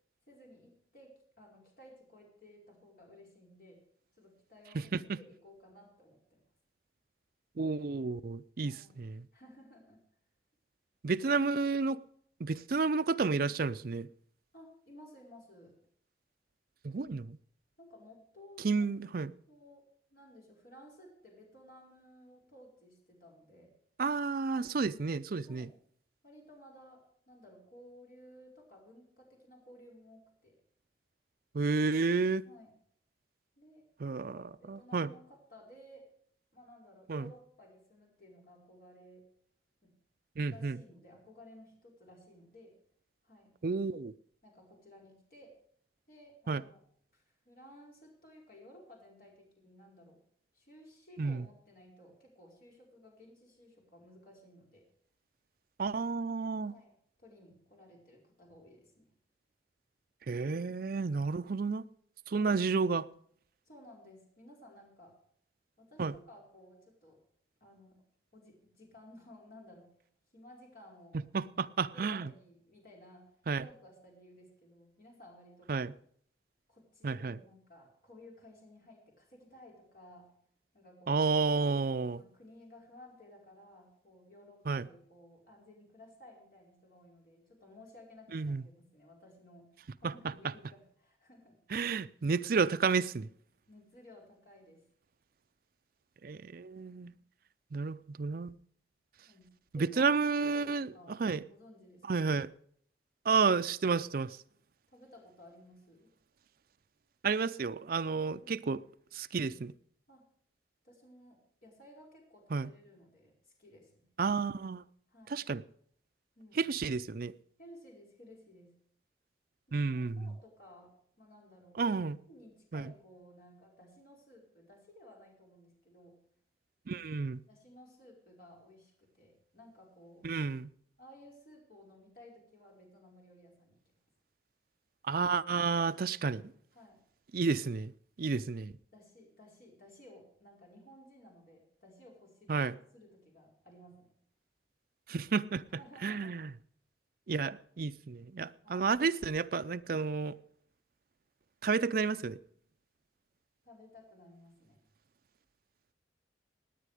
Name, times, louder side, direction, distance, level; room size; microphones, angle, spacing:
voice 1, 0.3-3.8 4.2-6.4 8.6-9.0 9.3-10.0 14.5-15.8 17.8-18.9 19.5-19.8 20.1-23.7 25.4-25.7 26.2-30.6 32.4-32.7 33.6-33.9 34.3-36.1 36.5-39.3 39.8-39.9 40.5-42.8 43.2-43.5 44.4-45.6 46.1-46.8 47.1-50.2 50.5-54.9 56.6-59.1 61.4-61.6 62.4-62.7 63.6-65.2 65.8-67.2 67.6-68.0 68.3-69.9 70.3-71.6 71.9-75.9 76.7-80.3 80.7-81.3 82.1-91.6 93.7-94.8 97.1-97.2 99.3-99.5 99.7-101.2 101.5-102.3 104.9-106.1 108.0-108.5 110.1-110.3 110.8-114.1 115.1-115.4 116.4-116.6 117.6-118.7 119.7-121.8 122.3-126.2 127.5-130.3 131.0-133.9 136.7-137.0 138.4-138.5 138.9-142.6 142.9-144.1 145.7-146.4 148.6-148.9 153.6-154.8, left 1 dB, 50° left, 4.8 m, -57 dB
voice 2, 7.6-9.3 11.0-12.0 12.4-14.1 16.8-17.4 18.6-19.3 24.0-25.7 31.5-32.4 34.0-35.1 37.1-37.3 40.4-40.8 43.6-44.1 46.5-46.6 51.2-51.4 55.8-56.7 60.3-61.8 62.3-63.1 66.0-66.1 71.3-72.3 73.5-73.6 75.7-75.9 77.0-77.3 81.1-82.2 84.7-84.9 88.3-88.6 90.0-90.1 91.7-93.3 96.2-97.1 97.7-98.5 99.7-100.9 101.2-101.4 102.1-102.5 103.3-104.4 107.2-108.8 109.1-109.7 112.5-112.7 114.2-114.8 115.3-115.6 116.6-117.3 119.7-120.2 121.8-122.2 122.7-122.9 126.9-127.4 130.2-130.7 135.1-136.4 137.3-137.9 138.2-138.7 142.5-142.8 145.1-145.6 146.0-146.5 147.3-150.4 151.6-152.4, right 4 dB, 50° right, 0.4 m, -31 dB
18.0 x 9.2 x 4.9 m
head